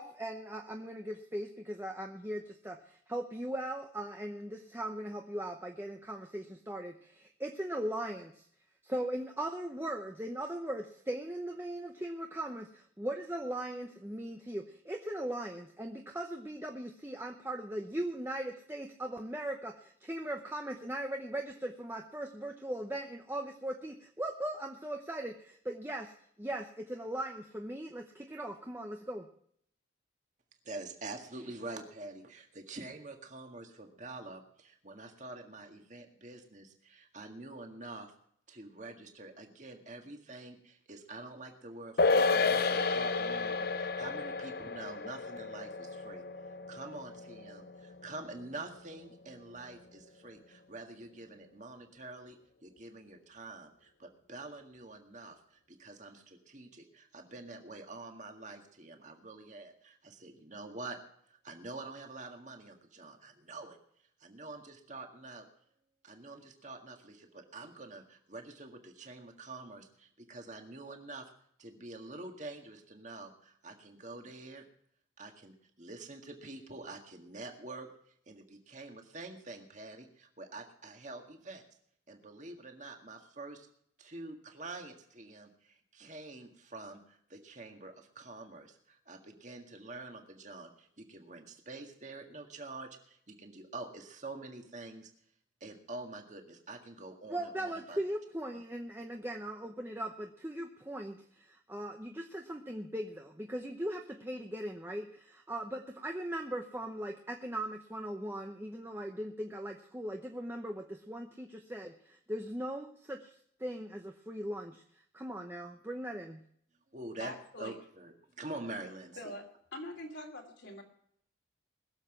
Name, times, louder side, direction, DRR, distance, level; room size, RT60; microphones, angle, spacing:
voice 1, 0.0-8.4 8.8-26.1 26.4-29.3 97.3-113.3 113.6-114.8 115.1-116.4, right 1 dB, 10° right, 3 dB, 0.8 m, -39 dB
voice 2, 30.6-38.1 38.5-46.2 46.7-61.0 61.3-63.8 64.2-65.5 66.0-71.3 71.6-74.7 75.2-77.9 78.3-81.6 82.1-83.7 84.0-95.1 95.6-98.0 116.9-119.3, right 2 dB, 40° right, 4 dB, 1.8 m, -46 dB
sound 1, 42.0-48.6 48.9-49.0, left 4 dB, 50° left, 0.7 m, -31 dB
voice 3, 117.2-117.8 119.1-119.4 119.7-120.8, left 1 dB, 70° left, 0 dB, 2.8 m, -43 dB
21.0 x 7.4 x 6.0 m, 0.67 s
head